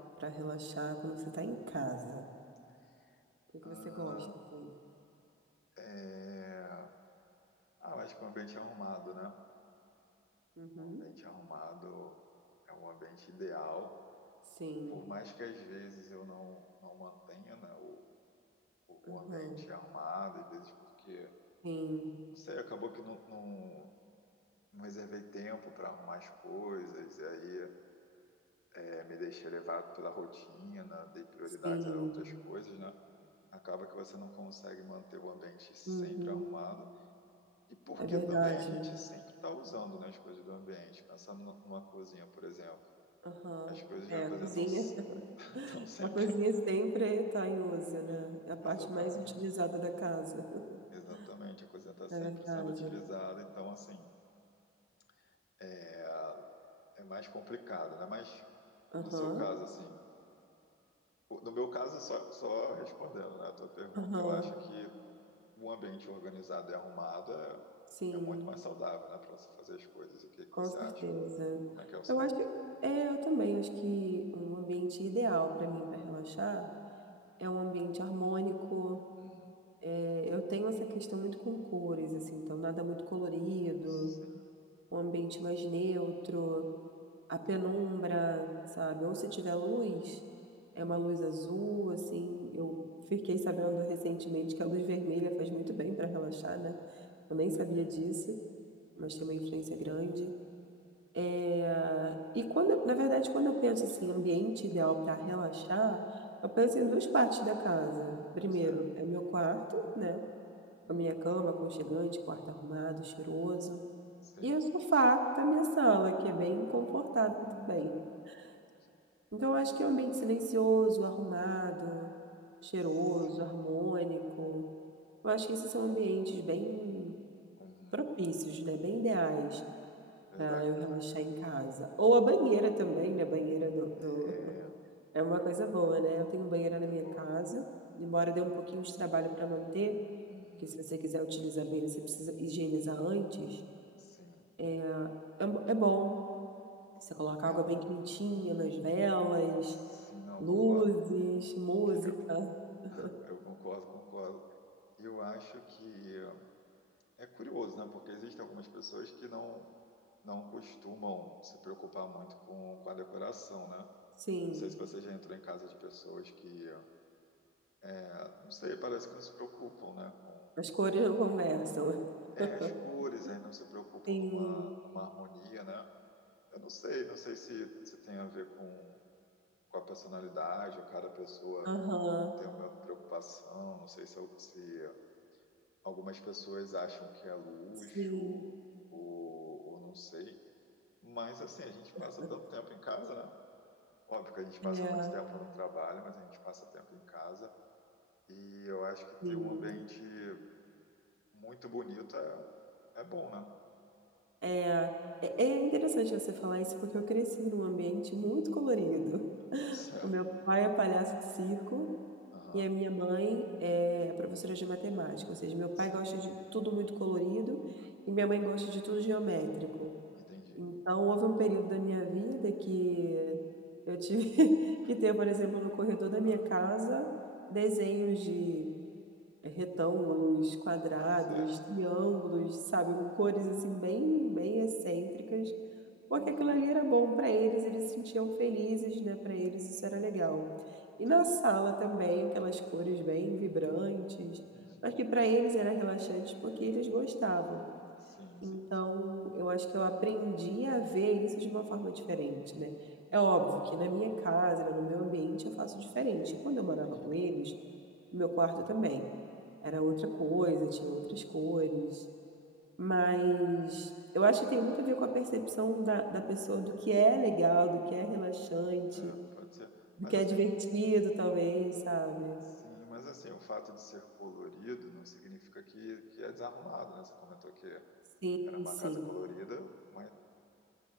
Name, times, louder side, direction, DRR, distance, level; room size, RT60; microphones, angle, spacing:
voice 1, 0.2-2.3 3.6-4.2 4.5-4.7 10.6-11.0 14.6-15.0 19.1-19.6 21.6-22.1 31.6-32.2 35.9-36.4 38.0-38.8 43.2-43.8 44.1-44.8 45.5-50.6 51.1-51.3 52.1-52.9 58.9-59.4 63.9-64.5 68.0-68.5 70.6-70.7 71.0-71.6 72.1-72.3 72.8-76.7 77.4-79.0 79.8-84.1 84.9-86.7 87.3-88.5 88.8-90.2 90.8-92.7 93.1-96.7 97.3-98.3 99.0-100.3 101.1-106.0 106.4-110.2 110.9-113.8 114.4-117.4 117.7-117.9 118.3-118.4 119.3-122.1 122.6-124.7 125.2-127.1 127.9-129.6 130.4-134.5 135.1-137.6 138.0-139.9 140.6-141.9 142.2-143.6 144.6-145.1 145.4-146.1 147.2-149.7 150.4-152.5 152.8-153.1 164.3-164.7 170.6-172.0 172.4-172.7 174.1-174.7 181.7-182.3 187.9-188.4 191.9-192.0 194.6-195.1 199.2-199.6 204.4-204.9 205.2-209.2 209.5-211.9 212.5-219.9 220.5-223.4 223.9-227.1 227.5-228.6 229.4-235.5 236.1-240.4 241.0-244.4 244.8-247.6 248.4-252.7 253.1-257.5 258.1-259.0 259.6-262.0 262.8-269.1 270.0-272.4 278.2-279.0, right 2 dB, 80° right, 5 dB, 1.4 m, -33 dB
voice 2, 3.6-4.4 5.8-6.9 7.8-9.4 10.8-12.2 12.7-13.9 14.9-18.0 18.9-21.3 22.3-23.9 24.7-27.7 28.7-33.0 33.5-36.9 37.7-42.8 43.6-44.9 45.4-46.4 48.1-48.2 48.6-49.4 50.9-54.1 55.6-56.5 57.0-58.4 59.0-60.0 61.3-65.0 65.6-67.6 68.1-71.0 71.7-72.3 79.2-79.5 83.9-84.4 87.5-87.7 90.8-91.1 94.6-94.7 97.6-97.8 105.2-105.5 108.6-108.8 110.9-111.3 114.2-114.5 117.4-118.1 123.2-123.6 127.6-128.0 130.3-131.0 134.0-134.7 136.8-137.4 140.3-140.7 144.0-144.5 147.4-147.7 149.9-150.9 151.9-152.2 152.9-154.4 155.0-156.4 157.2-159.7 160.2-163.9 164.5-166.9 167.8-170.5 172.4-175.9 176.5-179.0 179.7-181.7 182.4-185.0 185.8-188.5 188.9-190.4 191.0-193.4 194.1-197.5 198.3-200.4 201.3-202.5 202.9-203.5 208.3-208.6 209.7-210.2 212.3-212.7 215.8-216.0 220.1-220.6 226.2-226.5 231.3-231.6 236.2-236.6 241.1-241.4 244.5-244.8 248.0-248.7 253.1-253.4 256.8-257.0 261.0-261.4 263.1-263.3 268.9-270.5 272.6-277.8 278.5-280.1, left 2 dB, 55° left, 8 dB, 1.0 m, -45 dB
20.0 x 16.5 x 8.3 m, 2.9 s
head